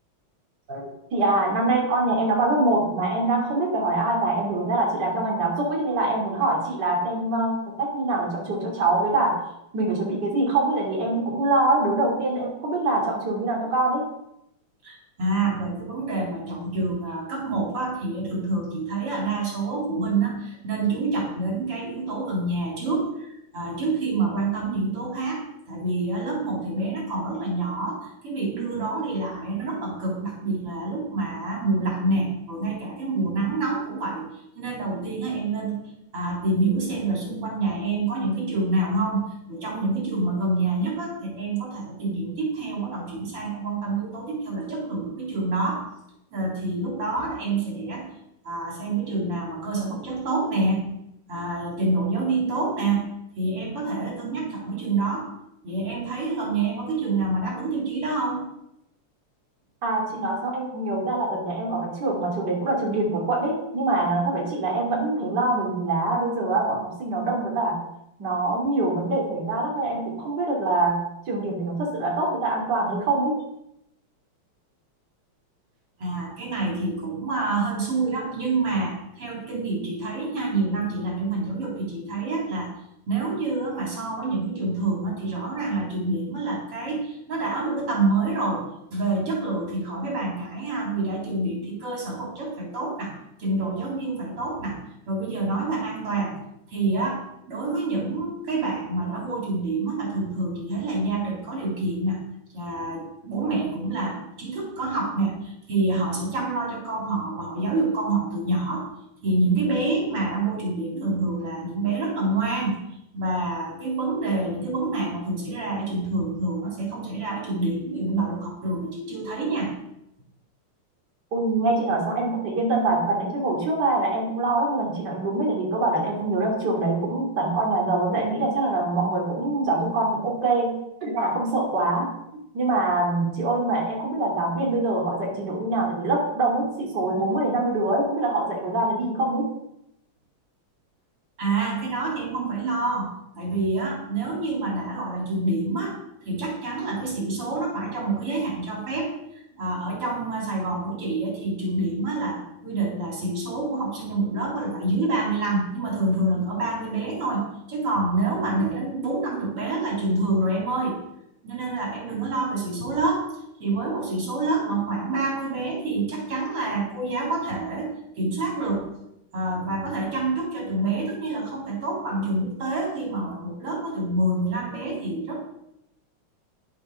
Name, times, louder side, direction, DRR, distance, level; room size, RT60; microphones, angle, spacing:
voice 1, 0.7-9.4 9.7-14.0 59.8-67.8 68.2-73.4 121.3-130.7 131.0-132.1 132.3-139.5, right 2 dB, 50° right, -2 dB, 3.5 m, -24 dB
voice 2, 14.8-34.3 34.6-45.9 46.3-48.1 48.4-51.0 51.3-53.1 53.4-55.3 55.6-58.5 76.0-82.7 83.1-93.1 93.4-94.8 95.1-96.4 96.7-102.3 102.5-108.9 109.2-112.8 113.1-119.7 141.4-146.0 146.2-161.0 161.4-163.3 163.6-168.9 169.3-175.4, right 3 dB, 85° right, -3 dB, 4.8 m, -27 dB
11.0 x 8.6 x 6.6 m, 0.81 s
omnidirectional pair, 2.4 m